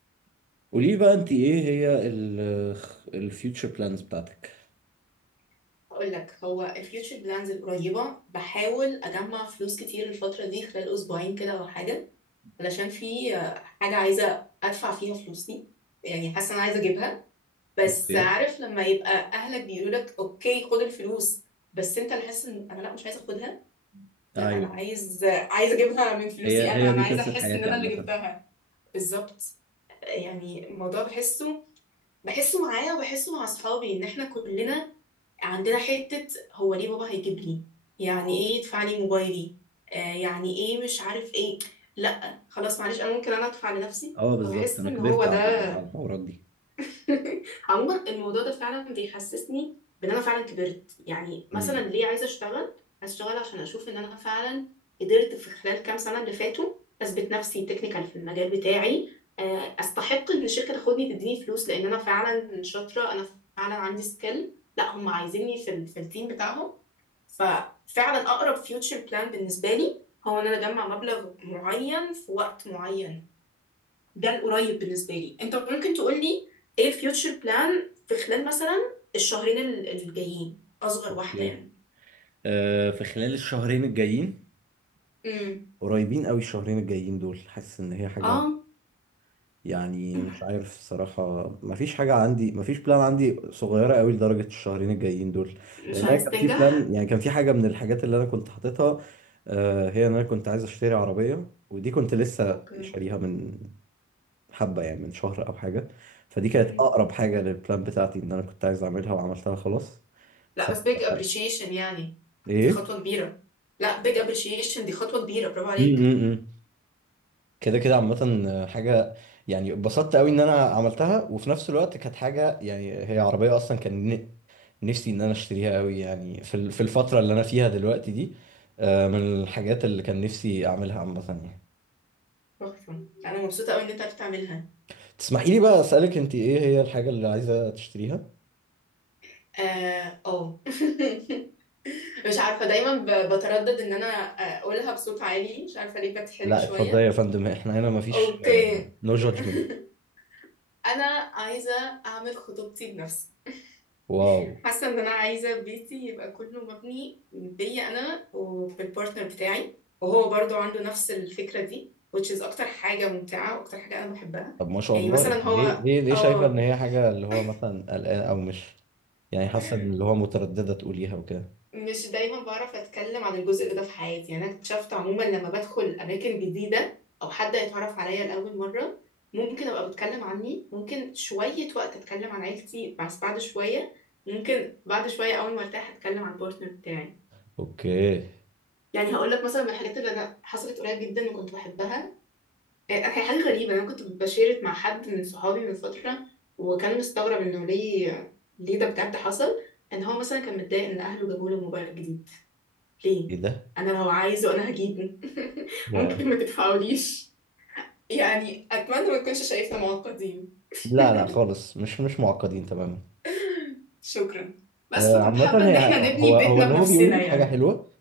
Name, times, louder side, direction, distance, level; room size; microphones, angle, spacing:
voice 1, 0.7-4.6 18.1-18.2 24.0-24.1 24.4-24.7 26.4-27.9 44.2-45.4 45.7-46.4 51.5-51.8 81.3-81.6 82.4-84.4 85.8-88.4 89.6-99.2 99.5-103.6 104.5-109.9 111.1-111.2 112.5-112.8 115.8-116.4 117.6-124.2 124.8-128.3 128.8-131.5 134.9-138.2 146.4-148.6 149.0-149.5 154.1-154.6 164.6-168.7 169.3-171.4 187.6-188.3 203.3-203.5 205.9-206.2 210.8-213.0 215.0-217.8, right 4 dB, 40° right, 0.4 m, -24 dB
voice 2, 5.9-12.0 12.6-15.6 16.0-17.2 17.8-21.3 21.7-23.5 24.4-28.4 28.9-29.2 30.1-31.6 32.2-34.9 35.4-37.6 38.0-39.5 39.9-41.7 42.0-44.1 44.4-45.8 46.8-49.7 50.0-50.7 51.1-52.7 53.0-54.6 55.0-56.7 57.0-59.1 59.4-63.3 63.6-64.5 64.8-66.7 67.4-67.7 67.9-69.9 70.2-73.2 74.1-76.4 76.8-77.8 78.1-80.5 80.8-81.7 85.2-85.6 88.2-88.6 90.1-90.4 95.8-96.8 102.7-102.9 106.5-106.8 110.6-112.1 112.6-113.3 113.8-115.9 132.6-134.6 139.2-141.4 141.8-147.0 148.1-148.8 149.4-149.7 150.3-150.4 150.8-153.1 153.5-153.6 154.6-159.7 160.0-161.8 162.1-164.5 164.9-165.8 166.1-166.5 167.3-167.5 169.6-169.9 171.7-176.9 177.2-178.9 179.3-183.9 184.3-187.1 188.9-192.1 192.9-196.2 196.6-198.3 198.6-202.4 203.0-203.3 203.8-207.2 207.7-207.8 208.1-211.1 213.2-214.5 214.9-217.5, left 1 dB, 35° left, 2.5 m, -28 dB
6.7 x 5.0 x 4.2 m
head